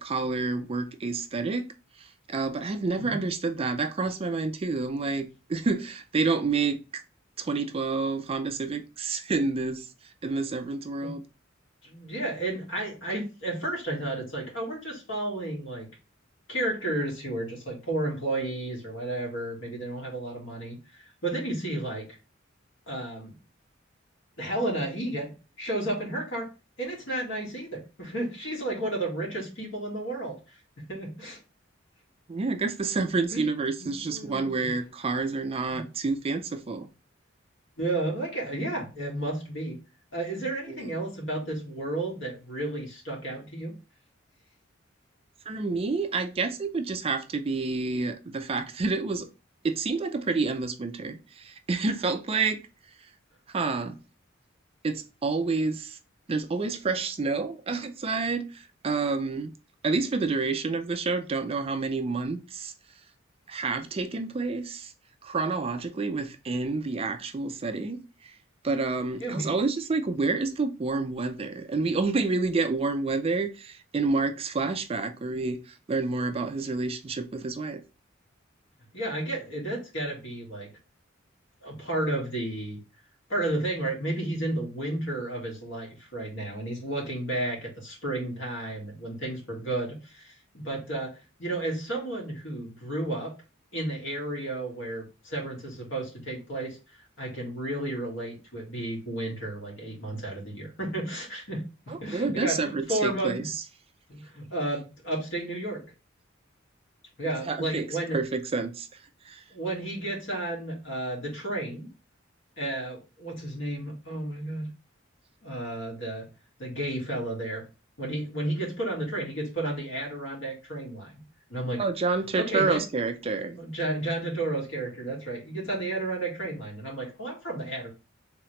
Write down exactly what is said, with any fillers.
collar work aesthetic. Uh, but I've never understood that. That crossed my mind too. I'm like, they don't make twenty twelve Honda Civics in this in the Severance world. Yeah, and I, I at first I thought it's like, oh, we're just following like characters who are just like poor employees or whatever. Maybe they don't have a lot of money. But then you see like um, Helena Egan shows up in her car, and it's not nice either. She's like one of the richest people in the world. Yeah, I guess the Severance universe is just one where cars are not too fanciful. Yeah, like yeah, it must be. Uh, is there anything else about this world that really stuck out to you? For me, I guess it would just have to be the fact that it was, it seemed like a pretty endless winter. It felt like, huh, it's always, there's always fresh snow outside. Um, at least for the duration of the show, don't know how many months have taken place chronologically within the actual setting. But um, Yeah, I was we always just like, where is the warm weather? And we only really get warm weather in Mark's flashback, where we learn more about his relationship with his wife. yeah, I get it. That's got to be like a part of the part of the thing, right? Maybe he's in the winter of his life right now, and he's looking back at the springtime and when things were good. But uh, you know, as someone who grew up in the area where Severance is supposed to take place, I can really relate to it being winter, like eight months out of the year. Oh, where You does got Severance four take months, place? uh, upstate New York. Yeah, That like makes when perfect sense. when he gets on uh, the train, uh, what's his name? Oh my God, uh, the the gay fella there. When he when he gets put on the train, he gets put on the Adirondack train line, and I'm like, Oh, John okay, Turturro's he, character. John John Turturro's character. That's right. He gets on the Adirondack train line, and I'm like, oh, I'm from the Adirondack.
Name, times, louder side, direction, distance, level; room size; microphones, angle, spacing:
voice 1, 0.0-1.7 2.0-7.0 7.4-11.2 32.3-36.9 40.7-40.9 45.5-49.3 49.6-52.6 53.5-54.0 54.8-56.0 56.3-59.5 59.8-62.7 63.5-64.9 65.2-68.3 68.6-77.8 101.9-103.6 107.5-109.4 121.8-123.6, right 3 dB, 30° right, 0.4 m, -29 dB
voice 2, 11.8-15.9 16.5-22.2 22.9-23.4 24.4-25.3 25.6-26.5 26.8-30.4 30.9-31.4 33.3-33.5 33.8-34.5 35.7-35.8 37.8-39.8 40.1-43.7 69.2-69.5 78.9-80.7 81.6-82.8 83.3-93.3 93.7-96.8 97.2-103.5 104.1-105.8 107.2-108.2 109.5-111.9 112.6-114.7 115.4-116.3 116.6-117.6 118.0-121.1 121.5-121.8 122.3-122.8 123.6-127.9, right 1 dB, 70° left, 1.9 m, -32 dB
3.8 x 3.0 x 3.1 m
head